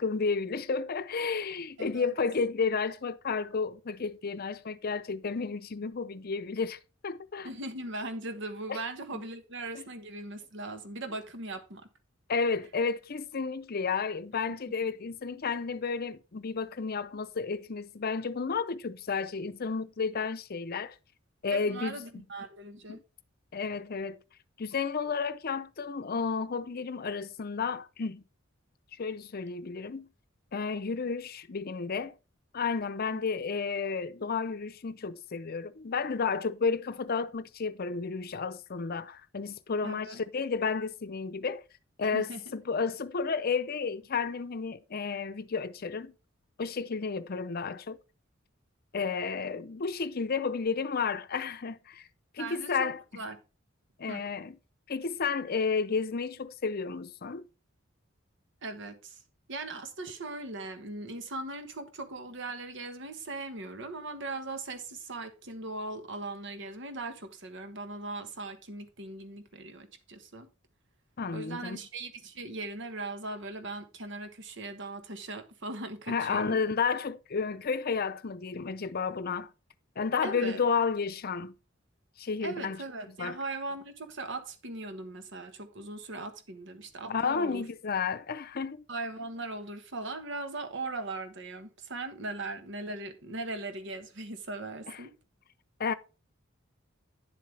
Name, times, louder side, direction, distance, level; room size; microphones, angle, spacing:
voice 1, 0.0-6.8 7.0-7.5 9.7-9.8 12.3-21.0 21.4-22.2 22.9-23.0 23.5-24.2 24.6-28.2 29.0-30.1 30.5-32.1 32.5-41.6 42.0-46.1 46.6-48.0 48.9-52.1 52.3-53.0 54.0-54.6 54.9-57.5 71.2-71.8 76.1-79.5 80.0-81.5 82.2-83.4 87.1-88.8 94.9-95.0 95.8-95.9, left 5 dB, 50° left, 0.6 m, -32 dB
voice 2, 1.8-2.1 7.4-11.9 21.5-23.0 33.1-33.2 39.8-40.2 42.1-42.4 52.4-53.4 54.1-54.2 58.6-59.2 59.5-70.5 71.3-76.6 80.2-80.6 82.4-87.6 88.9-95.1, right 2 dB, 65° right, 1.2 m, -39 dB
10.5 x 7.5 x 3.3 m
head